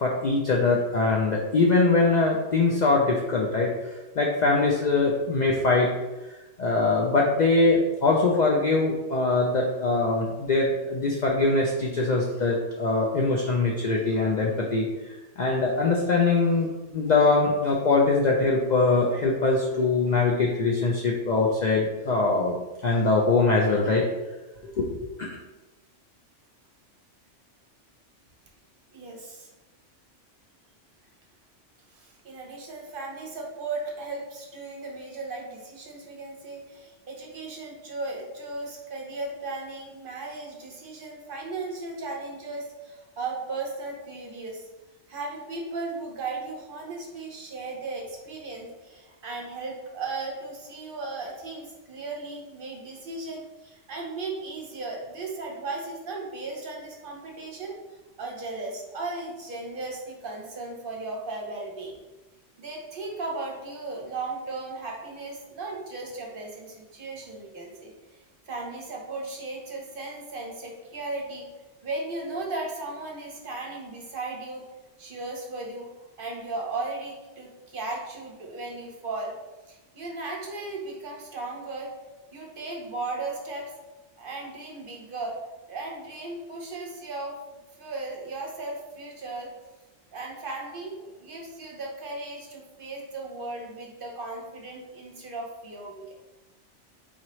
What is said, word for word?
for each other. And even when uh, things are difficult, right, like families uh, may fight, uh, but they also forgive. Uh, that um, their this forgiveness teaches us that uh, emotional maturity and empathy and understanding the uh, qualities that help uh, help us to navigate relationship outside uh, and the home as well, right? In addition, family support helps during the major life decisions. We can say education, cho- choose, career planning, marriage decision, financial challenges, or personal queries. Having people who guide you honestly, share their experience, and help uh, to see uh, things clearly, make decision, and make easier. This advice is not based on this competition or jealous, or is genuinely concerned for your well-being. They think about you long term happiness, not just your present situation, we can say. Family support shapes a sense and security when you know that someone is standing beside you, cheers for you, and you're already to catch you to- when you fall. You naturally become stronger, you take bolder steps and dream bigger, and dream pushes your f- yourself future, and family gives you the courage to face the world with the confidence instead of fear. We can.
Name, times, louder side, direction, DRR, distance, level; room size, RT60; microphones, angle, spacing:
voice 1, 0.0-5.9 6.6-14.9 15.4-22.6 22.8-24.0 24.6-24.9 25.2-25.4, left 3 dB, 60° left, -1 dB, 0.4 m, -22 dB
voice 2, 28.9-29.5 31.9-44.7 45.1-57.8 58.2-62.0 62.6-71.4 71.8-74.6 75.0-75.9 76.2-79.3 79.7-81.9 82.3-83.7 84.2-85.4 85.7-89.5 90.1-96.1, right 3 dB, 50° right, -1 dB, 0.8 m, -36 dB
4.2 x 2.9 x 3.0 m, 1.1 s
omnidirectional pair, 1.2 m